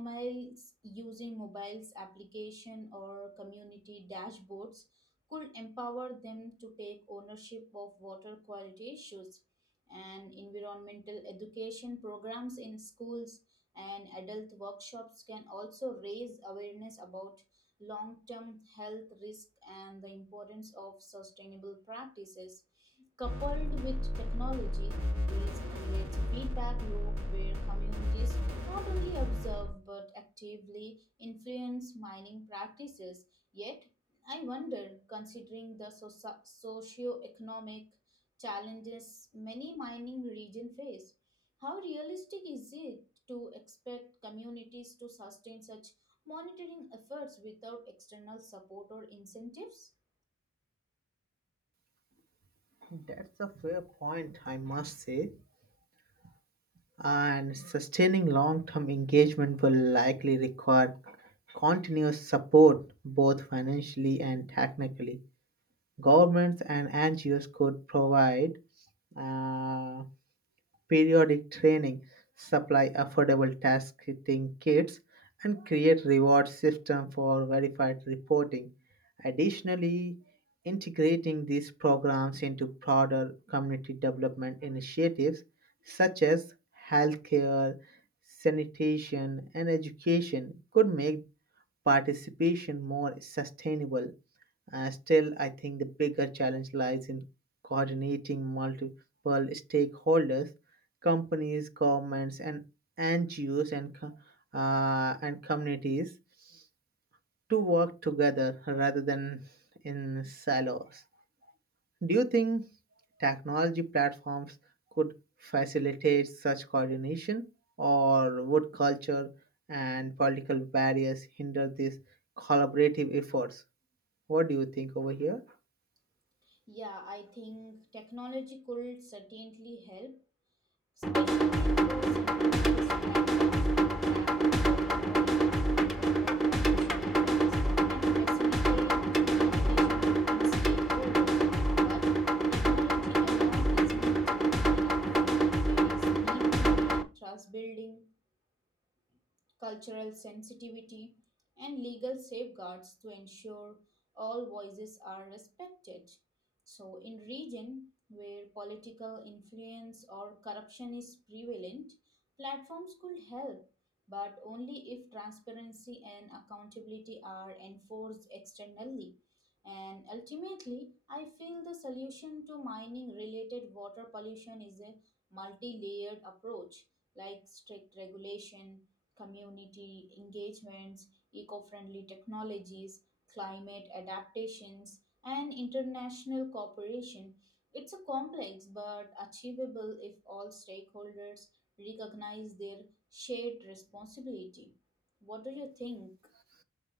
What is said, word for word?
Mobiles using mobiles application or community dashboards could empower them to take ownership of water quality issues, and environmental education programs in schools and adult workshops can also raise awareness about long-term health risk and the importance of sustainable practices. Coupled with technology, this creates a feedback loop where communities not only observe but actively influence mining practices. Yet, I wonder, considering the socio- socio-economic challenges many mining regions face, how realistic is it to expect communities to sustain such monitoring efforts without external support or incentives? That's a fair point, I must say. And sustaining long term engagement will likely require continuous support, both financially and technically. Governments and N G Os could provide uh, periodic training, supply affordable testing kits, and create reward system for verified reporting. Additionally, integrating these programs into broader community development initiatives such as healthcare, sanitation, and education could make participation more sustainable. Uh, still, I think the bigger challenge lies in coordinating multiple stakeholders, companies, governments, and N G Os and, co- uh, and communities to work together rather than in silos. Do you think technology platforms could facilitate such coordination, or would culture and political barriers hinder these collaborative efforts? What do you think over here? Yeah, I think technology could certainly help, especially because interface platforms like apps or even mobile application can facilitate communication between stakeholders. But technology alone isn't enough. There is need to be trust building, cultural sensitivity, and legal safeguards to ensure all voices are respected. So, in region where political influence or corruption is prevalent, platforms could help, but only if transparency and accountability are enforced externally. And ultimately, I feel the solution to mining related water pollution is a multi layered approach like strict regulation, community engagements, eco friendly technologies, climate adaptations, and international cooperation. It's a complex but achievable if all stakeholders recognize their shared responsibility. What do you think?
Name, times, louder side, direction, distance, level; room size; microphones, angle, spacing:
voice 1, 0.0-4.8 5.3-9.3 9.9-13.4 13.7-17.4 17.8-22.9 23.2-24.9 25.3-28.4 28.7-33.2 33.5-33.8 34.2-37.8 38.4-41.1 41.6-45.9 46.3-49.9 126.5-130.2 131.1-135.6 136.0-137.6 137.9-141.4 141.8-142.1 142.5-144.3 144.7-145.0 145.6-148.0 149.6-151.1 151.6-153.8 154.2-156.2 156.7-161.9 162.4-163.7 164.1-169.1 169.6-174.9 175.3-176.8 177.2-178.8 179.2-183.0 183.3-185.0 185.2-187.3 187.7-191.5 191.8-194.7 195.2-196.1, equal, 20° right, 1.9 m, -44 dB
sound 1, 23.2-29.7, left 1 dB, 75° right, 3.7 m, -33 dB
voice 2, 52.9-55.3 57.0-61.2 61.5-62.8 63.0-65.2 66.0-68.5 69.2-70.0 70.9-72.0 72.4-73.9 74.3-75.0 75.4-78.7 79.2-80.1 80.7-85.3 85.9-86.4 86.8-87.7 88.4-91.2 91.9-94.1 94.7-97.2 97.7-98.9 99.2-100.5 101.0-102.6 103.0-104.1 104.5-106.1 107.5-109.4 109.8-110.8 112.0-112.6 113.2-114.5 115.0-115.1 115.4-117.4 117.8-119.3 119.7-121.9 122.4-123.6 124.3-125.4, right 2 dB, 45° right, 0.7 m, -28 dB
sound 2, 131.0-147.0, right 2 dB, ahead, 0.8 m, -27 dB
6.5 x 5.1 x 3.4 m
head